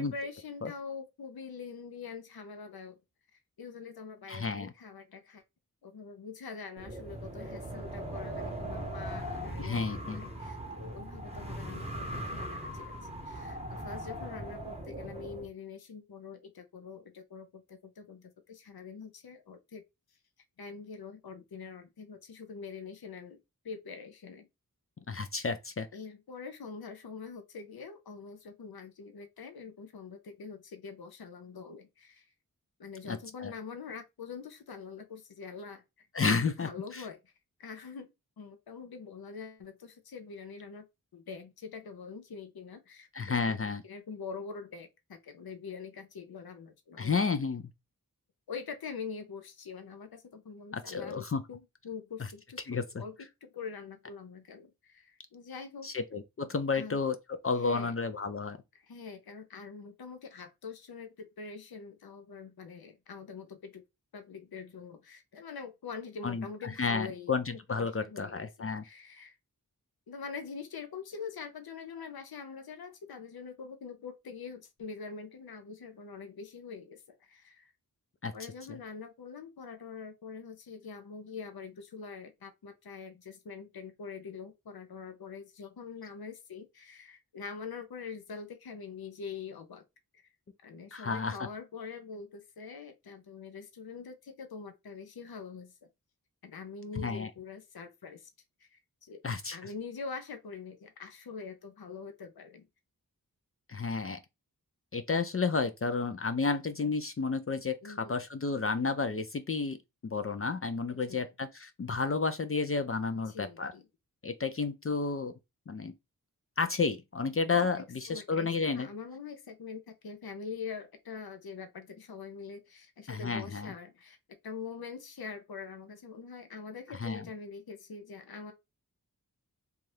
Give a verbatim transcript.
বুঝতে প্রিপারেশন পারলাম। টাও খুবই লেনদি অ্যান্ড ঝামেলাদায়ক। ইউজুয়ালি তো আমরা বাইরে হ্যাঁ, থেকে হ্যাঁ। খাবারটা খাই। ওভাবে বুঝা যায় না আসলে কত হ্যাসেল টা করা লাগে কিংবা মা হুম, কিভাবে হুম। করে। ওভাবে তো আমাদের রান্না করে দিতে হয় না কাছাকাছি। আ ফার্স্ট যখন রান্না করতে গেলাম এই মেরিনেশন করো, এটা করো, এটা করো করতে, করতে, করতে, করতে সারাদিন হচ্ছে অর্ধেক টাইম গেল। অর দিনের অর্ধেক হচ্ছে শুধু মেরিনেশন অ্যান্ড প্রিপারেশন এ। আচ্ছা, আচ্ছা। এরপরে সন্ধ্যার সময় হচ্ছে গিয়ে অলমোস্ট যখন মাগরিবের টাইম এরকম সন্ধ্যা থেকে হচ্ছে গিয়ে বসালাম দমে। মানে যতক্ষণ আচ্ছা। নামানোর আগ পর্যন্ত শুধু আল্লাহ, আল্লাহ করছি যে আল্লাহ ভালো হয়। কারণ মোটামুটি বলা যায় আমাদের তো হচ্ছে বিরিয়ানি রান্নার ডেক যেটাকে বলেন চিনি কিনা। হ্যাঁ, হ্যাঁ। এরকম বড়, বড় ডেক থাকে আমাদের বিরিয়ানি কাচ্চি এগুলো রান্নার জন্য। আমি হ্যাঁ, হ্যাঁ। ওইটাতে আমি নিয়ে বসছি। মানে আমার কাছে তখন মনে হচ্ছে আচ্ছা, আল্লাহ আমি একটু ভুল করছি। আচ্ছা একটু ঠিক ছোট আছে। অল্প একটু করে রান্না আ করলাম না কেন? যাই হোক সেটাই। প্রথম বার একটু আম ছ অল্প হ্যাঁ, বানালে ভালো হয়। হ্যাঁ, কারণ আর মোটামুটি আট দশ জনের প্রিপারেশন তাও আবার মানে আমাদের মতো পেটুক পাবলিকদের জন্য। তার মানে কোয়ান্টিটি অনেক মোটামুটি হ্যাঁ, ভালোই খুব কোয়ান্টিটি ভালো বেশি করতে হয়ে হয়। গেছে। হ্যাঁ। তো মানে জিনিসটা এরকম ছিল চার পাঁচ জনের জন্য বাসায় আমরা যারা আছি তাদের জন্য করব। কিন্তু করতে গিয়ে হচ্ছে মেজারমেন্ট এর না বুঝার কারণে অনেক বেশি হয়ে গেছে। পরে আচ্ছা, আচ্ছা। যখন রান্না করলাম, করা-টরার পরে হচ্ছে গিয়ে আম্মু গিয়ে আবার একটু চুলায় তাপমাত্রা অ্যাডজাস্ট মেইনটেইন করে দিল। করা-টরার পরে যখন নামাইছি, নামানোর পরে রেজাল্ট দেখে আমি নিজেই অবাক। মানে সবাই হ্যাঁ। খাওয়ার পরে বলতেছে, "এটা তুমি রেস্টুরেন্টের থেকে তোমারটা বেশি ভালো হইছে।" অ্যান্ড আমি নিজে হ্যাঁ। পুরা সারপ্রাইজড যে আচ্ছা। আমি নিজেও আশা করিনি যে আসলে এত ভালো হতে পারে। হ্যাঁ, এটা আসলে হয়। কারণ আমি আরেকটা জিনিস মনে করি যে হুম, হুম, খাবার শুধু রান্না বা রেসিপি বড় না। আমি মনে করি হুম। যে একটা ভালোবাসা দিয়ে যে বানানোর জি, ব্যাপার। জি। এটা কিন্তু মানে আছেই। অনেকে এটা খুব বিশ্বাস এক্সপোর্ট করবে এক্স নাকি জানি না। আমার মনে হয় এক্সাইটমেন্ট থাকে। ফ্যামিলির একটা যে ব্যাপার থাকে সবাই মিলে একসাথে হ্যাঁ, হ্যাঁ, বসার, একটা মোমেন্টস শেয়ার করার। আমার কাছে মনে হয় আমাদের ক্ষেত্রে হ্যাঁ। যেটা আমি দেখেছি যে আমার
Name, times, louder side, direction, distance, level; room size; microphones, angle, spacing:
voice 1, 0.0-3.0 3.6-5.4 5.8-12.9 13.2-19.8 20.6-23.4 23.6-24.5 25.9-32.3 32.8-37.3 37.6-40.9 41.1-47.2 48.5-55.9 56.7-57.0 57.6-57.9 58.7-63.8 64.1-67.3 67.8-69.4 70.1-77.7 78.3-89.8 90.1-90.2 90.6-95.8 96.4-98.3 98.6-99.2 99.5-102.7 107.8-108.2 110.9-111.3 113.1-113.8 117.8-124.2 124.4-128.5, left 5 dB, 80° left, 0.6 m, -44 dB
voice 2, 4.3-4.7 9.6-10.3 25.1-25.9 33.1-33.5 36.1-37.1 43.1-43.8 47.0-47.7 50.7-51.4 52.7-53.0 55.8-58.6 66.2-68.8 78.2-78.3 90.9-91.4 97.0-97.3 99.2-99.6 103.7-104.2 104.9-109.8 110.0-113.7 114.2-115.3 115.7-115.9 116.6-118.9 123.1-123.7 127.0-127.3, left 4 dB, 40° left, 0.4 m, -31 dB
Wind, 6.8-15.5, right 1 dB, 15° right, 0.8 m, -39 dB
2.7 x 2.3 x 3.2 m
wide cardioid pair, 45°, 37 cm